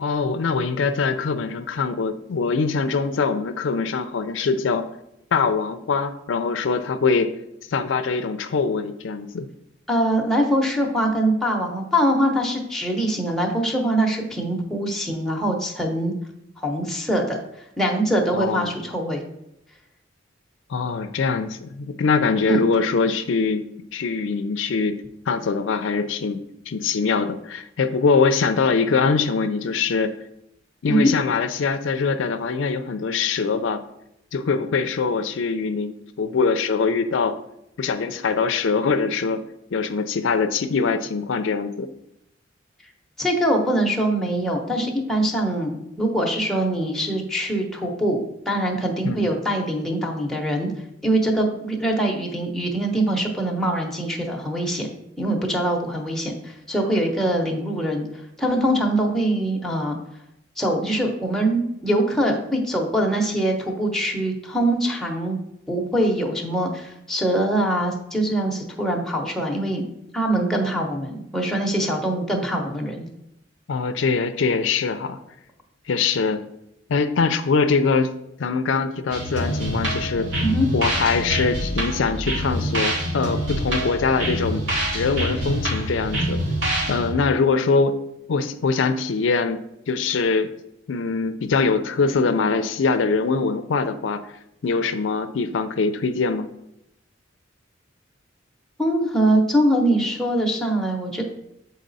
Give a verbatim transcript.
哦，那我应该在课本上看过。我印象中，在我们的课本上好像是叫大王花，然后说它会散发着一种臭味，这样子。呃，来佛士花跟霸王花，霸王花它是直立型的，来佛士花它是平铺型，然后橙红色的，两者都会发出哦臭味。哦，这样子，那感觉如果嗯，说去去雨林去探索的话，还是挺挺奇妙的。哎，不过我想到了一个安全问题，就是因为像嗯。马来西亚在热带的话，应该有很多蛇吧？就会不会说我去雨林徒步的时候遇到不小心踩到蛇，或者说有什么其他的情意外情况这样子？这个我不能说没有，但是一般上，如果是说你是去徒步，当然肯定会有嗯带领领导你的人，因为这个热带雨林雨林的地方是不能贸然进去的，很危险，因为不知道道路很危险，所以会有一个领路人，他们通常都会呃走，就是我们游客会走过的那些徒步区，通常不会有什么蛇啊，就这样子突然跑出来，因为他们更怕我们，或者说那些小动物更怕我们人。哦，这也这也是哈，确实，哎，但除了这个，咱们刚刚提到自然景观，其实我嗯还是挺想去探索呃不同国家的这种人文风情这样子。呃，那如果说我想我想体验就是嗯比较有特色的马来西亚的人文文化的话，你有什么地方可以推荐吗？综合综合你说的上来，我觉得。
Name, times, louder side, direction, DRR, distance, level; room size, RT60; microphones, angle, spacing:
voice 1, 0.0-4.9 5.3-7.3 7.7-9.5 18.3-18.7 20.7-23.6 23.9-25.0 25.3-30.2 30.8-33.8 34.3-37.3 37.8-39.4 39.7-41.9 49.0-49.3 73.7-75.2 75.9-76.4 76.9-78.1 78.4-80.3 80.7-84.6 84.9-86.4 86.9-88.0 88.3-89.6 89.9-90.5 90.9-94.2 94.6-96.5, left 4 dB, 70° left, 9 dB, 0.4 m, -23 dB
voice 2, 9.9-16.1 16.6-17.4 17.8-19.2 22.5-22.6 30.9-31.1 43.2-50.7 51.0-54.9 55.2-58.0 58.4-60.0 60.6-65.4 65.7-69.8 70.1-73.1 80.4-80.7 98.8-101.2, right 1 dB, ahead, -1 dB, 0.9 m, -23 dB
sound 1, 79.1-87.1, equal, 90° right, 2.1 m, -25 dB
7.3 x 4.1 x 4.0 m, 0.81 s
head